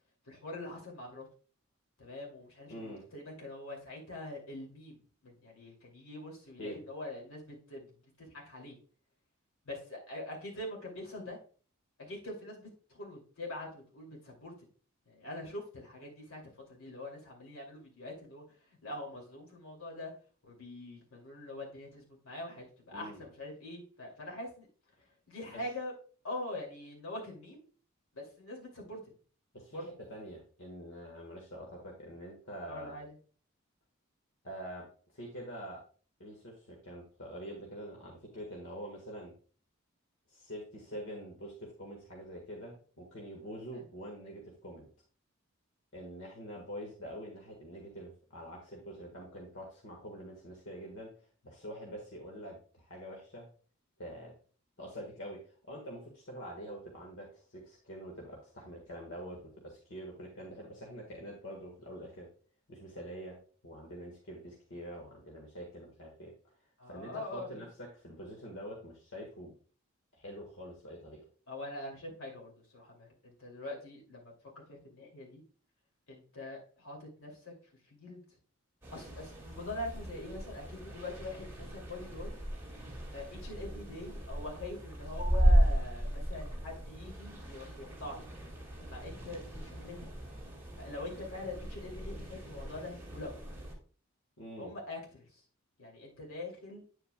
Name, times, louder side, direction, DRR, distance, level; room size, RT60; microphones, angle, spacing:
voice 1, 0.3-1.3 2.0-5.0 5.2-7.9 8.2-8.8 9.6-11.4 12.0-14.5 15.1-16.4 16.7-18.4 18.8-20.1 20.4-24.7 25.3-25.9 26.2-27.6 28.1-29.0 29.7-29.9 32.7-33.2 43.7-43.8 66.8-67.5 71.5-75.4 76.1-77.5 77.9-78.2 78.9-82.3 83.1-88.2 88.8-90.1 90.8-93.4 94.6-95.4 95.8-96.8, left 1 dB, 80° left, -1 dB, 2.5 m, -43 dB
voice 2, 2.7-3.1 6.6-6.8 22.9-23.3 25.5-25.6 29.5-33.0 34.4-34.9 35.1-35.8 36.2-39.3 40.3-44.9 45.9-51.1 51.4-53.5 54.0-54.3 54.8-62.3 62.7-63.4 63.6-66.3 66.9-69.5 70.1-71.2 94.4-94.7, equal, 65° left, -1 dB, 1.5 m, -45 dB
sound 1, 78.8-93.7, equal, 10° right, 1.9 m, -34 dB
8.9 x 7.3 x 2.2 m, 0.41 s
head